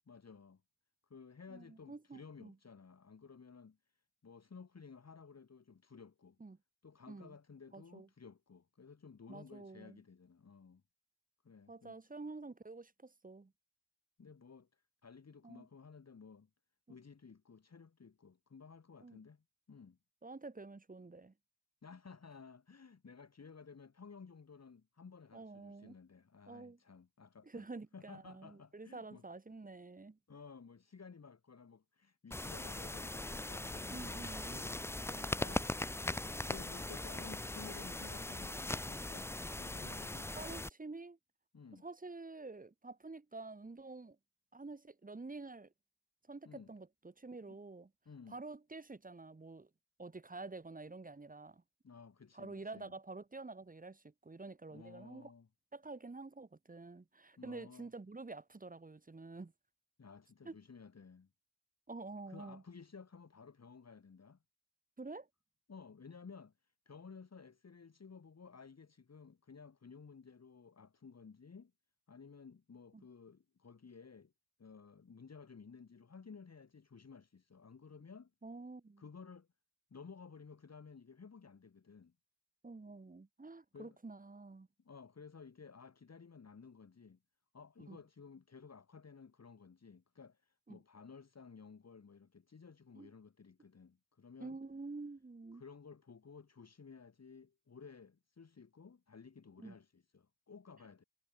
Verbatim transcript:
맞아. 그 해야지 음, 또 그래서, 두려움이 음, 없잖아. 안 그러면은 뭐 스노클링을 하라고 해도 좀 두렵고 음, 또 강가 음, 같은 맞아, 데도 두렵고 그래서 좀 노는 맞아, 거에 제약이 되잖아. 어, 그래. 맞아. 수영 항상 배우고 싶었어. 근데 뭐 달리기도 어, 그만큼 하는데 뭐 음, 의지도 있고 체력도 있고 금방 할 것 음. 같은데. 음. 너한테 배우면 좋은데. 내가 기회가 되면 평영 정도는 한 번에 가르쳐 줄 수 어, 있는데, 아이, 어, 참, 아깝다. 그러니까 멀리 뭐, 살아서 아쉽네. 어, 뭐, 시간이 맞거나, 뭐, 위치가 맞거나, 뭐, 그런 게 음, 아니라, 음, 또 뭐 또 다른 취미도 있나? 다른 취미? 다른 취미? 음, 사실 바쁘니까 운동하는 시, 러닝을 음, 선택했던 것도 취미로 음. 바로 뛸 수 있잖아. 뭐 어디 가야 되거나 이런 게 아니라 어, 그치, 바로 그치. 일하다가 바로 뛰어나가서 일할 수 있고 이러니까 러닝을 한 거, 어, 시작하긴 한 거거든. 근데 어, 진짜 무릎이 아프더라고 요즘은. 야, 진짜 조심해야 돼. 그 어어어. 아프기 시작하면 바로 병원 가야 된다. 그래? 어, 왜냐하면 병원에서 엑스레이를 찍어보고, 아, 이게 지금 그냥 근육 문제로 아픈 건지, 아니면 뭐 그, 거기에, 어, 문제가 좀 있는지를 확인을 해야지 조심할 수 있어. 안 그러면 어, 그거를 넘어가 버리면 그 다음엔 이게 회복이 안 되거든. 어, 어. 헉, 그래서, 그렇구나. 어, 그래서 이게, 아, 기다리면 낫는 건지, 어, 응, 이거 지금 계속 악화되는 그런 건지, 그러니까 응, 뭐 반월상 연골 뭐 이렇게 찢어지고 뭐 응. 이런 것들이 있거든. 그러면 음, 그런 걸 보고 조심해야지 오래 쓸 수 있고 달리기도 오래 할 음. 수 있어. 꼭 가봐야 돼.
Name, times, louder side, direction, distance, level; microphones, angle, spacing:
voice 1, 0.1-0.6 1.1-3.8 4.2-6.4 6.8-10.8 11.4-12.0 14.2-16.5 16.9-20.0 21.8-27.7 27.9-29.2 30.3-34.9 35.4-35.7 35.9-40.3 41.5-41.8 46.5-46.7 47.5-47.6 48.1-48.4 51.8-52.9 54.7-55.5 57.4-57.9 60.0-61.3 62.3-64.4 65.7-66.5 66.9-71.7 72.1-74.3 74.6-78.3 79.0-79.5 79.9-82.1 83.7-84.0 84.8-87.2 87.5-94.6 95.5-101.0, left 5 dB, 50° left, 1.7 m, -55 dB
voice 2, 1.5-2.6 6.4-6.6 7.1-7.4 7.7-8.1 9.3-10.0 11.7-13.5 15.4-15.7 19.0-19.2 20.2-21.3 25.3-25.9 26.5-26.8 27.4-30.2 33.9-34.6 35.1-35.6 40.4-41.2 41.8-44.2 44.5-45.7 46.3-47.9 48.3-49.7 50.0-51.6 52.3-55.3 55.7-59.5 60.4-60.5 61.9-62.6 65.0-65.3 72.9-73.0 78.4-79.1 82.6-84.7 87.9-88.0 90.7-90.8 92.9-93.1 94.4-95.6 99.6-99.7, right 3 dB, 25° right, 1.0 m, -49 dB
sound 1, 32.3-40.7, left 2 dB, 10° left, 0.4 m, -40 dB
wide cardioid pair, 120°, 35 cm